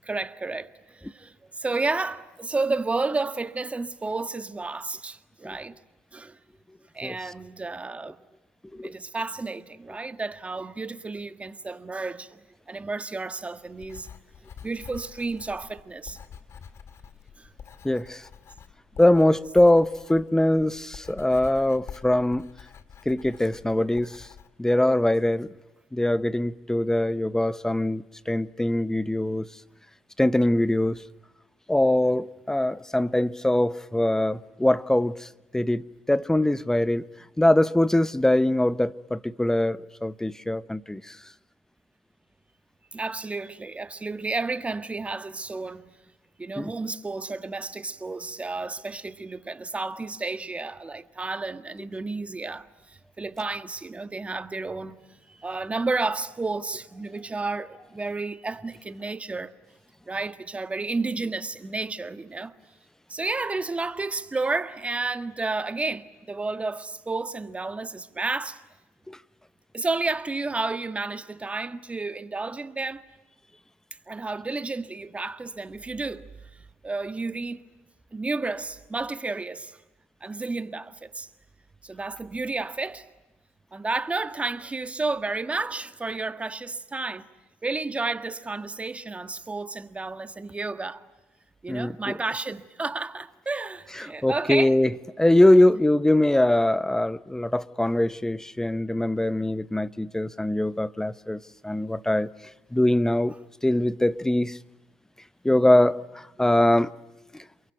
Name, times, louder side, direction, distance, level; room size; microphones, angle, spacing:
voice 1, 0.0-5.7 6.1-6.4 6.9-8.2 8.8-14.1 14.6-16.2 17.4-17.5 42.9-45.9 46.4-55.0 55.3-59.5 60.1-62.5 63.1-68.6 69.7-73.0 74.1-77.6 78.1-79.8 80.2-81.3 81.8-83.1 83.7-87.3 87.6-91.0 91.6-94.8, right 3 dB, 20° right, 1.7 m, -31 dB
Writing, 13.7-24.5, left 7 dB, 55° left, 2.3 m, -47 dB
voice 2, 17.8-18.3 19.0-22.5 23.0-24.3 24.6-25.5 25.9-29.5 30.2-31.0 31.7-35.3 35.5-37.1 37.4-41.2 46.6-46.7 69.1-69.2 91.7-92.0 94.0-102.3 102.7-103.4 103.6-104.6 105.4-106.9 107.3-107.4, left 1 dB, 10° left, 1.0 m, -22 dB
28.5 x 22.5 x 9.2 m
hypercardioid pair, 65°, 6 cm